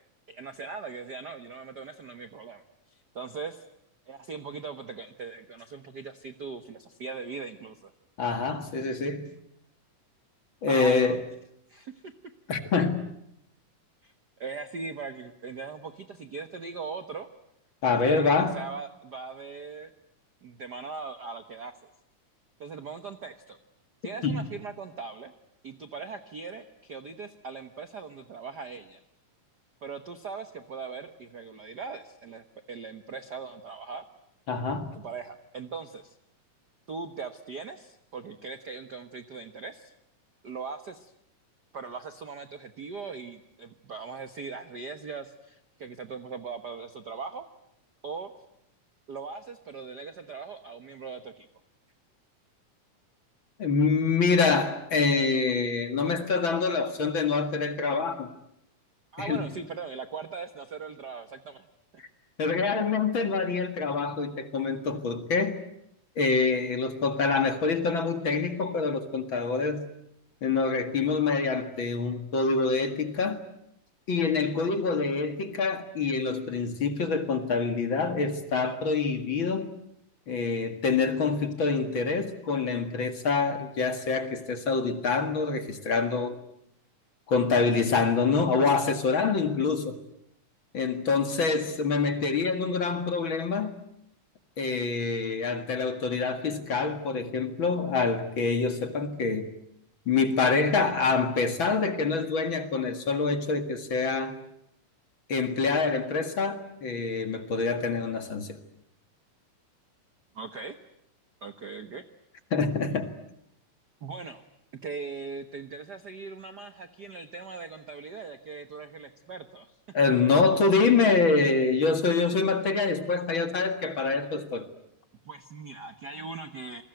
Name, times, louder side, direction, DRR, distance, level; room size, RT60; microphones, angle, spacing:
voice 1, 0.3-3.6 4.1-7.9 10.7-11.1 11.7-12.1 14.0-14.1 14.4-17.3 18.0-19.9 20.4-21.8 22.6-23.6 24.0-25.3 25.6-29.0 29.8-34.0 34.9-36.2 36.9-39.9 40.4-41.1 41.7-47.5 48.0-48.3 49.1-51.5 59.1-61.7 110.3-110.8 111.4-112.0 114.0-114.4 114.8-119.8 125.2-126.8, right 5 dB, 65° right, 9 dB, 1.0 m, -40 dB
voice 2, 8.2-9.3 10.6-11.2 12.5-13.0 17.8-18.6 24.2-24.5 34.5-35.0 53.6-58.3 59.2-59.5 62.4-65.5 66.2-69.9 70.4-73.4 74.1-79.7 80.3-86.4 87.3-90.0 90.7-93.7 94.6-99.5 100.1-104.4 105.3-108.6 112.5-113.1 119.9-124.7, left 4 dB, 45° left, 8 dB, 2.2 m, -26 dB
28.5 x 22.0 x 9.2 m, 0.78 s
omnidirectional pair, 3.7 m